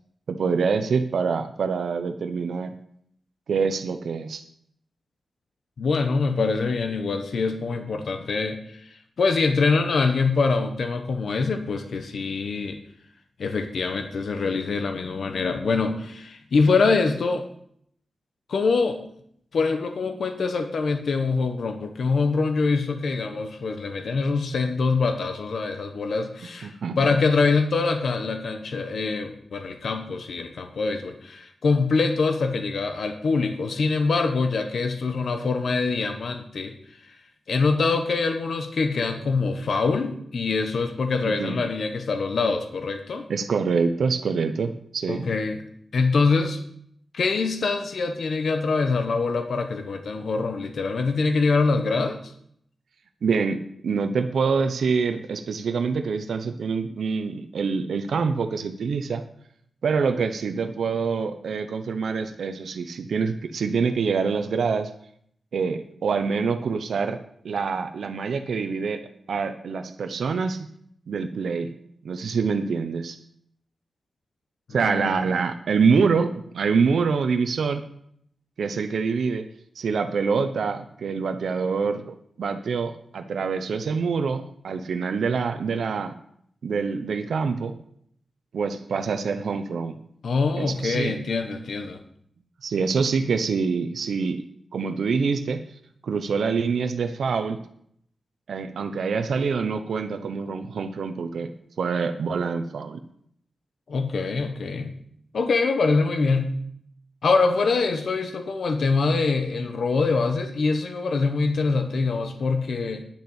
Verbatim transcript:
te podría decir para, para determinar qué es lo que es. Bueno, me parece bien, igual sí es como importante, pues si entrenan a alguien para un tema como ese, pues que sí efectivamente se realice de la misma manera. Bueno, y fuera de esto, ¿cómo, por ejemplo, cómo cuenta exactamente un home run? Porque un home run yo he visto que, digamos, pues le meten esos sendos batazos a esas bolas para que atraviesen toda la, ca- la cancha, eh, bueno, el campo, sí, el campo de béisbol, completo hasta que llega al público. Sin embargo, ya que esto es una forma de diamante, he notado que hay algunos que quedan como foul y eso es porque atraviesan la Ujú. línea que está a los lados, ¿correcto? Es correcto, es correcto, Ok, sí. entonces, ¿qué distancia tiene que atravesar la bola para que se convierta en un jorrón? ¿Literalmente tiene que llegar a las gradas? Bien, no te puedo decir específicamente qué distancia tiene un- un- el, el campo que se utiliza, pero lo que sí te puedo eh, confirmar es eso, sí, si tienes, que- sí tiene que llegar a las gradas eh, o al menos cruzar la, la malla que divide a las personas del play. No sé si me entiendes. O sea, la, No. la, el muro, hay un muro divisor que es el que divide. Si la pelota que el bateador bateó atravesó ese muro al final de la, de la, del, del campo, pues pasa a ser home run. Oh, Eso ok, sí, entiendo, entiendo. sí, eso sí que sí, sí, como tú dijiste, cruzó las líneas de foul, eh, aunque haya salido, no cuenta como home home run porque fue bola en foul. Ok, ok. Ok, me parece muy bien. Ahora, fuera de esto, he visto como el tema del robo de bases y eso sí me parece muy interesante, digamos, porque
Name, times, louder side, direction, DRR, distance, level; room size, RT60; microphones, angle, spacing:
voice 1, 0.3-2.7 3.5-4.4 26.6-27.0 41.2-41.6 43.3-45.3 53.2-59.2 59.8-64.9 65.5-67.2 67.4-70.7 71.1-71.7 72.0-73.2 74.7-77.8 78.6-79.5 79.8-86.1 86.6-87.8 88.5-90.0 90.5-91.2 92.6-94.4 94.7-95.6 96.0-97.6 98.5-101.5 101.8-103.0, right 5 dB, 85° right, 8 dB, 0.8 m, -25 dB
voice 2, 5.8-12.8 13.4-17.4 18.5-19.0 19.5-36.7 37.5-43.3 45.1-45.6 45.9-46.6 47.1-52.3 74.9-75.2 90.2-92.0 103.9-104.9 105.3-106.5 107.2-113.0, left 4 dB, 70° left, 6 dB, 1.2 m, -24 dB
10.0 x 6.9 x 8.0 m, 0.68 s
wide cardioid pair, 115°, 0 cm